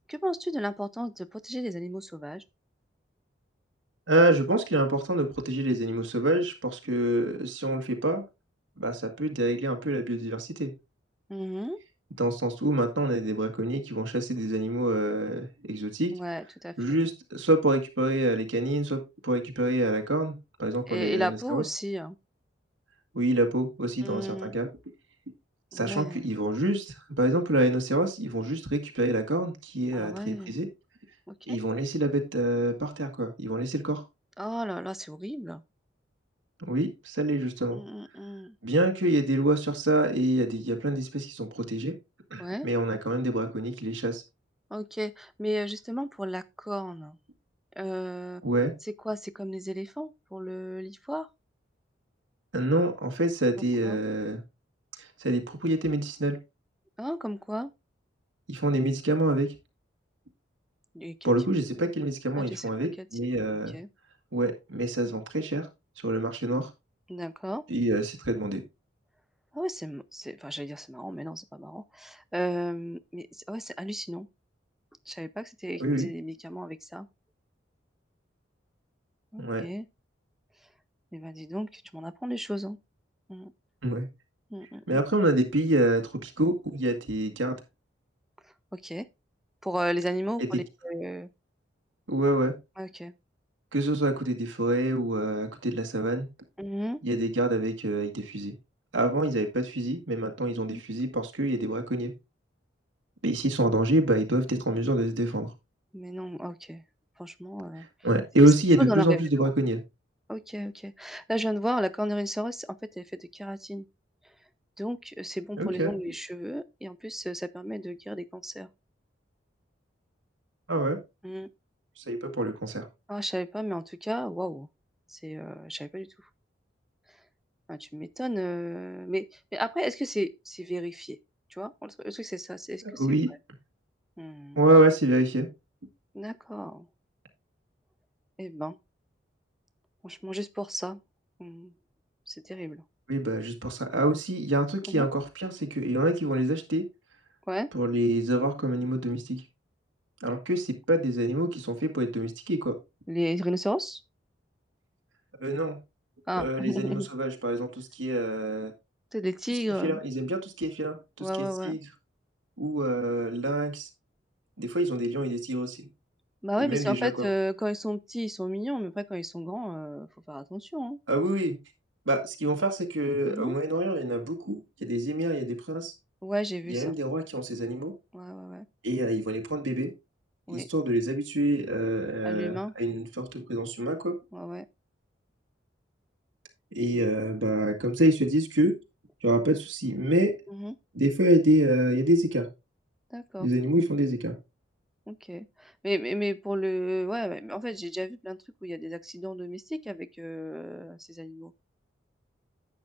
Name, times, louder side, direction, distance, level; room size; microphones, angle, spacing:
voice 1, 0.1-2.4 11.3-11.8 16.1-16.7 20.9-22.2 24.0-24.5 25.7-26.3 29.9-30.5 31.3-31.6 34.4-35.6 37.7-38.6 42.4-42.7 44.7-47.2 47.8-48.4 48.8-51.3 53.8-54.0 57.0-57.7 60.9-61.3 61.7-61.8 62.3-62.6 63.0-63.1 63.5-63.9 67.1-67.6 69.5-74.3 75.1-77.1 79.3-79.9 81.1-82.8 83.3-83.5 84.5-85.0 88.7-89.1 89.6-91.3 92.8-93.1 96.6-97.0 100.7-100.8 105.9-106.8 107.2-107.9 108.8-109.5 110.3-113.9 114.8-118.7 121.2-121.5 123.1-124.7 125.1-126.1 127.7-131.2 131.5-133.2 134.2-134.6 136.1-136.9 138.4-138.8 140.0-141.0 141.4-141.7 142.3-142.8 144.9-145.1 147.5-147.7 153.1-154.0 156.3-157.1 159.1-160.0 161.2-161.8 166.4-171.0 173.3-173.6 176.2-177.0 178.1-178.7 180.5-180.7 182.2-182.7 184.3-184.7 186.9-187.0 190.5-190.8 193.1-193.5 195.1-201.5, equal, ahead, 0.5 m, -34 dB
voice 2, 4.1-8.2 8.8-10.7 12.2-16.1 16.8-21.6 23.1-24.7 25.7-30.7 31.5-34.0 36.7-37.8 38.6-41.9 42.3-44.2 48.4-48.7 52.5-54.4 55.2-56.4 58.5-59.5 61.2-63.8 64.3-65.7 66.0-66.7 67.7-68.6 75.8-76.1 79.4-79.7 83.8-84.1 84.9-87.6 92.1-92.5 93.7-96.3 97.0-98.5 98.9-102.1 103.2-105.5 108.0-109.8 115.6-115.9 120.7-121.0 122.1-122.9 133.0-133.3 134.6-135.5 143.1-146.8 147.7-149.4 150.2-152.8 155.4-155.8 156.4-158.7 159.8-161.8 162.6-163.9 164.6-165.8 166.6-167.3 171.1-171.6 172.1-175.9 176.7-177.9 178.8-179.9 180.5-184.1 186.7-188.7 189.2-190.3 191.0-192.5 193.4-194.3, right 1 dB, 85° right, 1.8 m, -26 dB
11.0 x 8.6 x 2.4 m
head